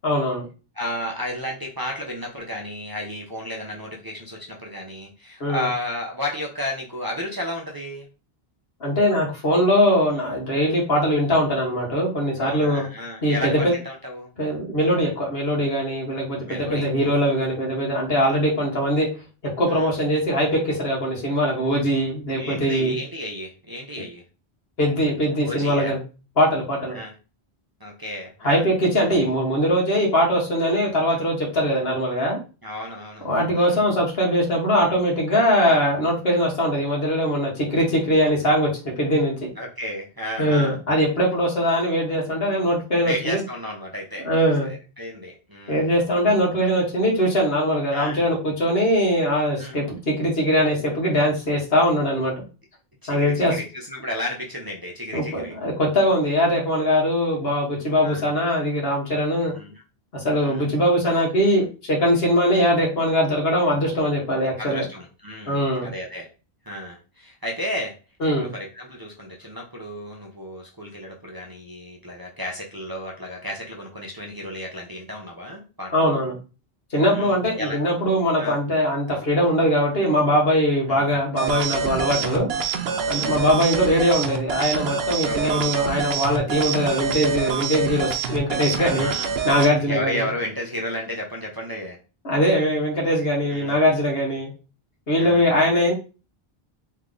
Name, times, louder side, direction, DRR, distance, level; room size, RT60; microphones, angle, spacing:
voice 1, 0.0-0.5 5.4-5.7 8.8-12.8 13.2-13.7 14.4-19.1 19.6-23.0 24.8-26.0 26.4-27.0 28.4-32.4 33.2-39.5 40.4-43.4 44.2-44.7 45.7-52.3 53.1-53.5 55.1-59.5 60.1-64.8 65.5-65.9 68.2-68.5 75.9-76.3 76.9-82.5 83.1-89.1 89.4-90.3 92.3-94.5 95.1-95.9, equal, 70° left, -2 dB, 1.7 m, -21 dB
voice 2, 0.7-8.1 12.4-14.3 16.4-17.3 19.7-19.9 22.3-24.2 25.4-25.9 26.9-27.1 27.8-28.7 31.1-31.2 32.6-33.8 35.6-35.8 39.6-40.8 43.0-44.3 44.6-45.9 47.9-48.2 49.6-49.8 53.0-55.5 58.0-58.3 59.4-59.7 60.3-60.6 62.5-62.7 64.6-66.3 66.6-68.0 68.4-76.2 77.1-77.8 78.4-78.6 80.9-81.1 82.1-82.3 83.1-83.4 85.2-85.6 88.7-89.4 89.8-92.0 93.5-93.8 95.2-95.4, left 1 dB, 25° right, -1 dB, 0.7 m, -33 dB
sound 1, 81.4-89.7, right 6 dB, 80° right, 0.9 m, -26 dB
3.3 x 3.1 x 3.8 m, 0.33 s
omnidirectional pair, 1.0 m